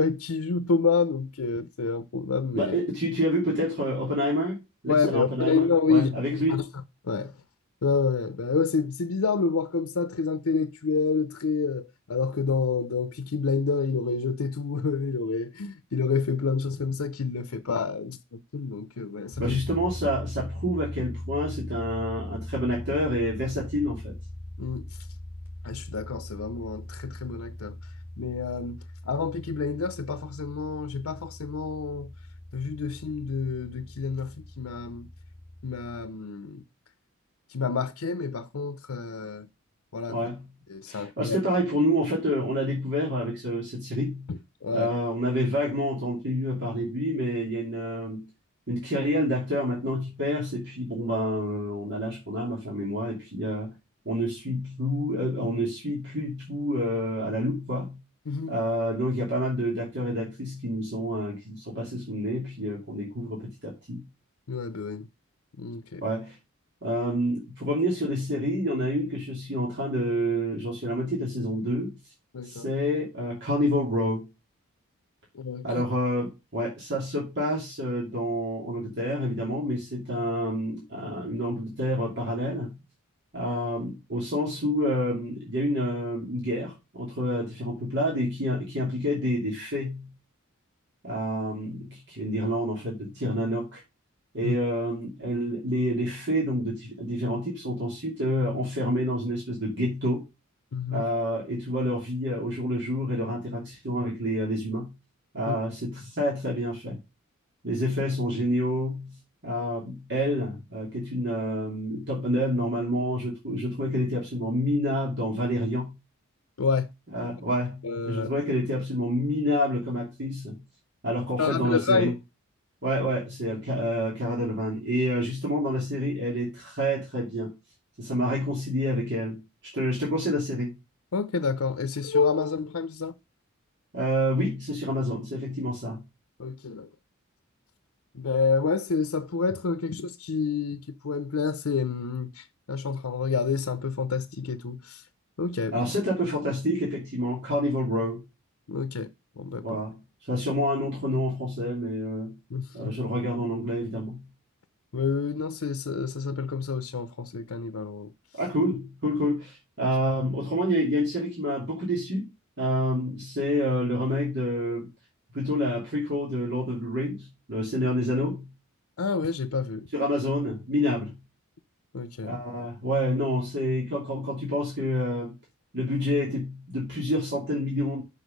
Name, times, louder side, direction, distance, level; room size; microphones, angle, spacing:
voice 1, 0.0-2.7 4.9-6.6 7.0-7.3 7.8-19.6 24.6-24.9 25.6-27.8 28.2-28.8 29.0-32.1 32.5-35.1 35.6-36.6 37.5-39.5 39.9-40.2 40.7-41.4 44.3-44.9 58.3-58.5 64.5-65.1 65.6-66.1 72.3-72.7 75.3-75.8 94.4-94.6 100.7-101.1 105.5-105.6 116.6-116.9 117.8-118.3 121.4-122.1 131.1-133.1 136.4-136.9 138.1-145.0 145.4-145.8 148.7-149.1 149.4-149.7 152.5-153.0 154.9-158.1 159.9-160.0 169.0-169.9 171.9-172.4, left 5 dB, 85° left, 0.6 m, -28 dB
voice 2, 2.5-4.6 4.8-6.7 19.4-24.1 40.1-40.4 40.9-44.3 44.7-48.3 48.7-53.7 54.0-58.0 58.5-64.1 66.0-66.4 66.8-72.0 72.4-74.3 75.6-82.8 83.3-90.1 91.0-93.8 94.3-100.2 100.9-104.9 105.3-107.0 107.6-109.2 109.4-116.0 117.1-120.6 121.0-122.1 122.8-127.5 128.0-129.4 129.7-130.7 133.9-136.0 145.7-148.2 149.6-150.0 150.3-152.3 152.7-154.3 158.4-162.3 162.6-164.9 165.3-168.5 169.9-171.2 172.2-175.3 175.7-178.0, equal, 55° right, 2.7 m, -28 dB
sound 1, 19.3-36.1, left 1 dB, 10° right, 2.8 m, -40 dB
6.5 x 5.4 x 5.1 m
head